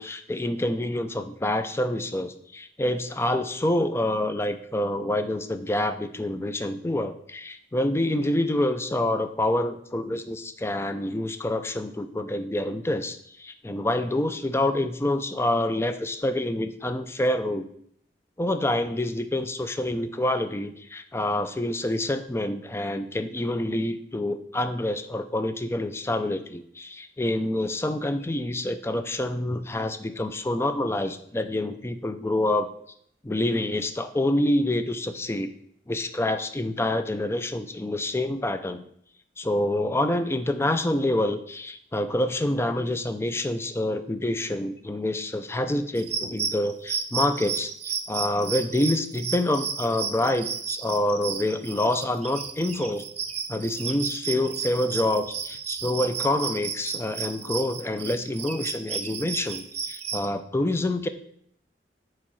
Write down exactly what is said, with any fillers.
the inconvenience of bad services. It's also uh, like uh, widens the gap between rich and poor. Wealthy individuals or powerful businesses can use corruption to protect their interests. And while those without influence are left struggling with unfair rule, over time, this depends social inequality, uh, fuels resentment, and can even lead to unrest or political instability. In some countries, uh, corruption has become so normalized that young people grow up believing it's the only way to succeed, which traps entire generations in the same pattern. So, on an international level, uh, corruption damages a nation's uh, reputation. Investors hesitate to enter markets uh, where deals depend on uh, bribes or where laws are not enforced. Uh, this means few, fewer jobs, slower economics, uh, and growth, and less innovation, as you mentioned. Uh, tourism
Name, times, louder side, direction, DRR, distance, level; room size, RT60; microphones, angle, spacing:
voice 1, 0.0-17.7 18.4-32.7 33.2-35.5 35.9-38.9 39.4-53.0 53.5-61.1, left 1 dB, 15° left, 9 dB, 0.4 m, -27 dB
sound 1, 46.0-60.3, right 6 dB, 40° right, 0.5 m, -33 dB
5.0 x 4.6 x 5.6 m, 0.66 s
head